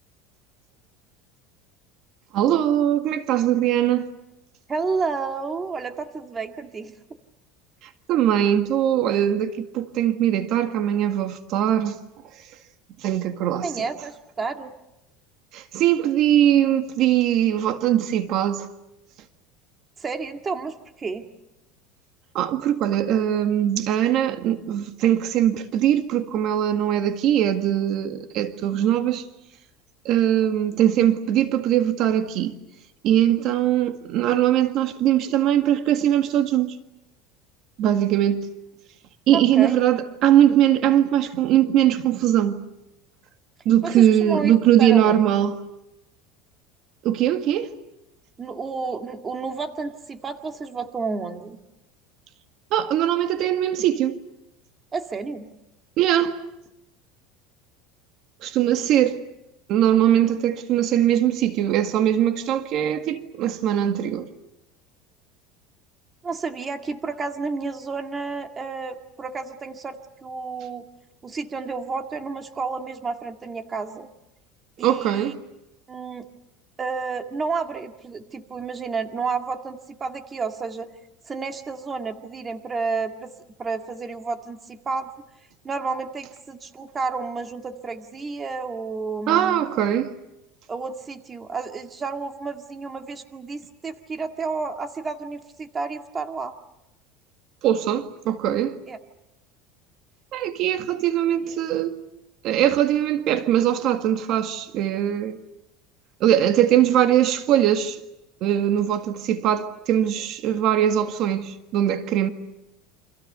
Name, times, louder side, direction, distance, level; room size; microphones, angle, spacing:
voice 1, 2.3-4.1 8.1-12.0 13.0-13.7 15.5-18.7 22.3-29.3 30.1-32.5 33.0-36.8 37.8-38.5 39.3-42.6 43.7-45.6 47.0-47.7 52.7-54.2 56.0-56.4 58.4-59.2 59.7-64.3 74.8-75.4 89.3-90.1 97.6-98.8 100.3-102.0 102.4-105.4 106.2-108.0 108.4-112.3, right 11 dB, 50° right, 1.8 m, -21 dB
voice 2, 4.7-7.0 13.6-14.8 20.0-21.3 39.3-39.8 43.8-45.2 48.4-51.6 54.9-55.5 66.2-70.9 71.2-74.1 74.8-75.3 75.9-76.3 76.8-80.9 81.2-83.3 83.6-85.1 85.6-89.6 90.7-96.5 98.9-99.0 101.5-101.6, right 4 dB, 20° right, 2.0 m, -31 dB
29.5 x 26.5 x 6.8 m
supercardioid pair, 135°, 0 cm